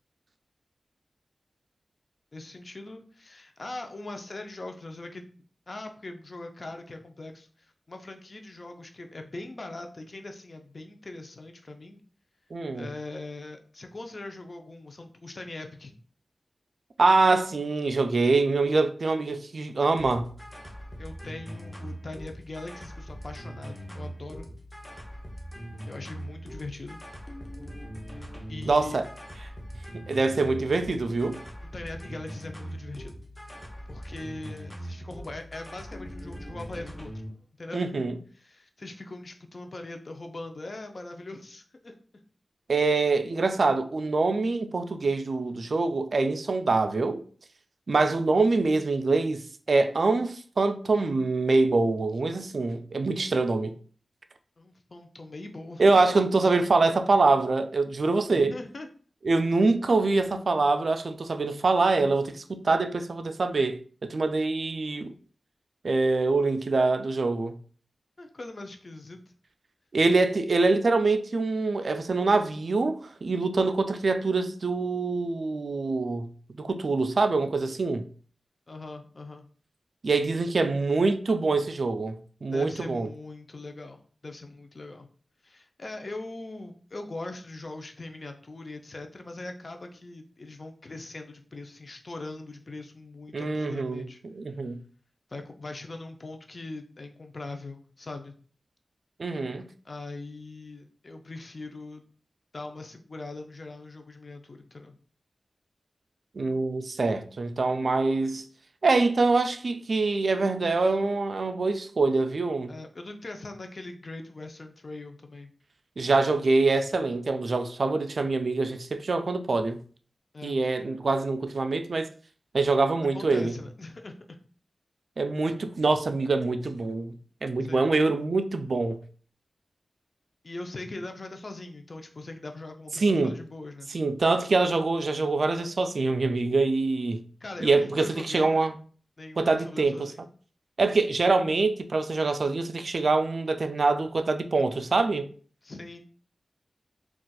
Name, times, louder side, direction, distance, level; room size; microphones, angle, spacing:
voice 1, 2.3-5.3 5.7-12.0 12.7-15.9 21.0-24.5 25.9-27.0 28.5-29.0 31.7-33.1 33.9-37.1 37.6-37.9 38.3-41.9 54.6-55.8 58.4-58.9 68.2-69.3 78.7-79.5 82.5-85.1 85.4-94.2 95.3-98.3 99.8-102.0 102.5-105.0 112.7-115.5 120.3-120.6 123.1-124.4 127.6-128.0 130.4-133.9 137.4-138.6 139.2-140.2 145.6-146.0, left 2 dB, 55° left, 0.5 m, -41 dB
voice 2, 12.5-12.9 17.0-20.3 28.7-29.0 29.9-31.4 37.7-38.2 42.7-47.2 47.9-53.7 55.8-58.5 59.2-65.1 65.8-67.6 69.9-78.1 80.0-83.1 93.3-94.8 99.2-99.7 106.4-108.4 108.8-112.7 116.0-119.8 120.4-122.1 122.5-123.5 125.2-127.2 127.4-129.0 133.0-133.3 133.9-137.2 137.6-138.7 139.4-140.1 140.8-145.3, right 3 dB, 70° right, 0.3 m, -25 dB
sound 1, 20.0-37.3, equal, 15° left, 0.9 m, -41 dB
4.0 x 2.4 x 2.3 m
cardioid pair, 40°, 0 cm